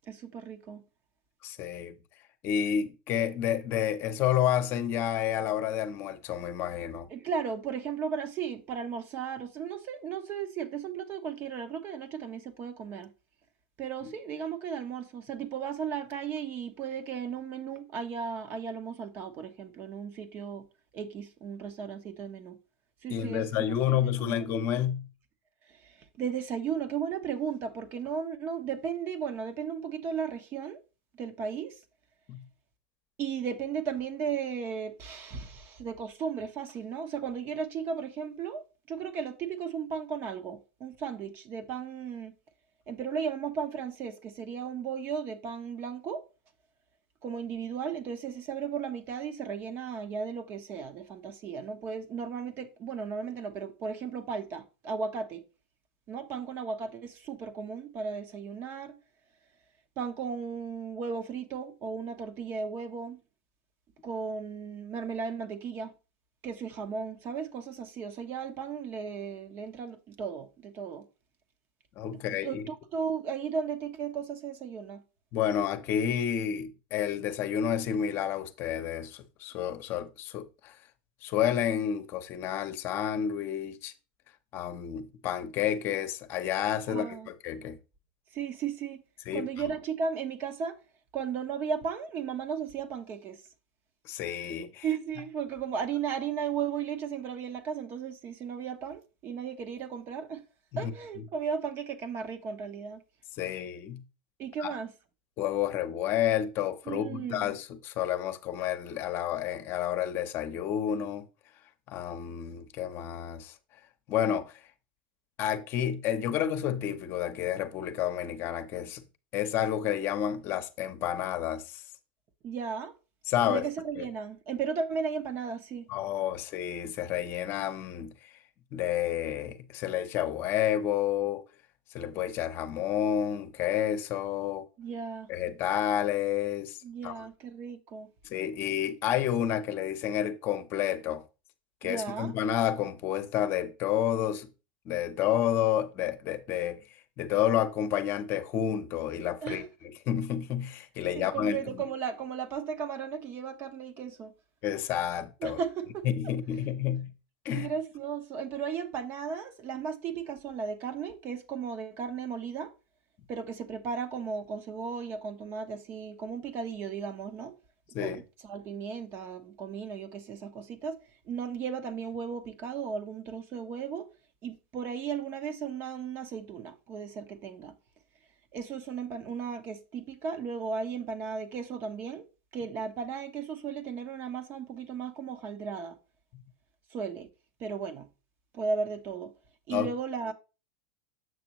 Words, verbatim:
Es súper rico. Sí. Y que de, de eso lo hacen ya eh, a la hora de almuerzo, me imagino. Eh, Claro, por ejemplo, para sí, para almorzar, o sea, no sé, no sé decirte, es un plato de cualquier hora, creo que de noche también se puede comer. Pero sí, digamos que de almuerzo. O sea, tipo vas a la calle y puede que en un menú haya, haya lomo saltado, por ejemplo, en un sitio X, un restaurancito de menú. Sí, Y el sí, es desayuno que bastante. suelen comer. De desayuno, qué buena pregunta, porque no, no, depende, bueno, depende un poquito de la región del país y depende también de, de costumbre, fácil, ¿no? O sea, cuando yo era chica, por ejemplo, yo creo que lo típico es un pan con algo, un sándwich de pan, en Perú le llamamos pan francés, que sería un bollo de pan blanco como individual, entonces ese se abre por la mitad y se rellena ya de lo que sea, de fantasía, ¿no? Pues normalmente, bueno, normalmente no, pero por ejemplo palta, aguacate, ¿no? Pan con aguacate es súper común para desayunar, pan con huevo frito o una tortilla de huevo con mermelada de mantequilla, queso y jamón, ¿sabes? Cosas así, o sea, ya al pan le, le entra todo, de todo. Ok. ¿Tú, tú, tú, ahí donde te qué cosas se desayuna? Bueno, aquí el desayuno es similar a ustedes. Su- su- su- su- suelen cocinar sándwich, am, panqueques. Allá se dan Ah, panqueques. sí, sí, sí. Sí, Cuando yo era chica en mi casa, cuando no había pan, mi mamá nos hacía panqueques. sí. Sí, sí, porque como harina, harina y huevo y leche siempre había en la casa, entonces sí, si no había pan y nadie quería ir a comprar, comía panqueque, que es más rico en realidad. Sí. ¿Y qué más? Huevos revueltos, Mm, frutas, solemos comer a la, en- a la hora del desayuno. Am, ¿qué más? Bueno, aquí, eh, yo creo que eso es típico de aquí de República Dominicana, que es, es algo que le llaman las empanadas. ya. ¿Y de qué ¿Sabes? se rellenan? En Perú también hay empanadas, sí. Oh, sí, se rellenan de, se le echa huevo, se le puede echar jamón, queso, Ya, vegetales. ya, qué rico. Sí, y hay una que le dicen el completo, que es una Ya, empanada compuesta de todos, de todo, de, de, de, de todos los acompañantes juntos y la fríen. Y le el llaman el completo, como completo. la, como la pasta de camarones que lleva carne y queso. Exacto. Qué gracioso. En Perú hay empanadas. Las más típicas son la de carne, que es como de carne molida, pero que se prepara como con cebolla, con tomate, así, como un picadillo, digamos, ¿no? Con Sí. sal, pimienta, comino, yo qué sé, esas cositas. No lleva también huevo picado o algún trozo de huevo. Y por ahí alguna vez una, una aceituna, puede ser que tenga. Eso es una, empan- una que es típica. Luego hay empanada de queso también, que la empanada de queso suele tener una masa un poquito más como hojaldrada. Suele, pero bueno, puede haber de todo. Y No, luego la,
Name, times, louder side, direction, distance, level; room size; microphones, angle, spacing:
voice 1, 0.1-0.8 7.1-13.1 13.8-20.7 20.9-22.6 23.0-24.5 25.7-30.8 31.1-31.8 33.2-42.3 42.9-46.2 47.2-55.4 56.1-59.0 60.0-63.2 64.0-65.9 66.4-71.1 72.3-75.0 86.9-87.3 88.3-89.0 89.3-90.8 91.1-93.4 94.8-100.5 100.8-103.0 104.4-104.9 106.9-107.6 122.4-122.9 123.5-125.9 134.8-135.3 136.8-138.1 141.8-142.3 149.4-149.7 151.1-154.3 155.4-156.3 157.5-162.7 163.3-167.6 168.0-171.0 171.3-174.1 174.4-177.7 178.5-182.3 182.5-186.0 186.9-187.3 187.6-188.1 188.5-189.3 189.7-190.3, right 6 dB, 40° right, 1.0 m, -35 dB
voice 2, 1.4-1.9 2.4-7.1 14.0-14.1 23.1-25.1 32.3-32.4 72.0-72.7 75.3-80.8 81.2-83.9 84.5-87.8 89.3-89.5 94.0-94.8 100.7-100.9 103.4-104.0 104.6-104.7 105.4-111.3 111.9-113.5 114.1-114.5 115.4-119.0 119.3-121.8 123.3-123.7 124.0-124.1 125.9-128.3 128.7-131.4 131.9-134.6 135.3-136.8 137.0-137.3 138.2-141.2 141.8-144.5 144.9-146.8 147.2-149.6 150.1-151.8 154.6-155.6 156.0-157.1 157.4-157.7 167.9-168.2 189.7-189.9, left 10 dB, 45° left, 0.8 m, -30 dB
7.7 x 6.0 x 3.0 m
hypercardioid pair, 110°, 6 cm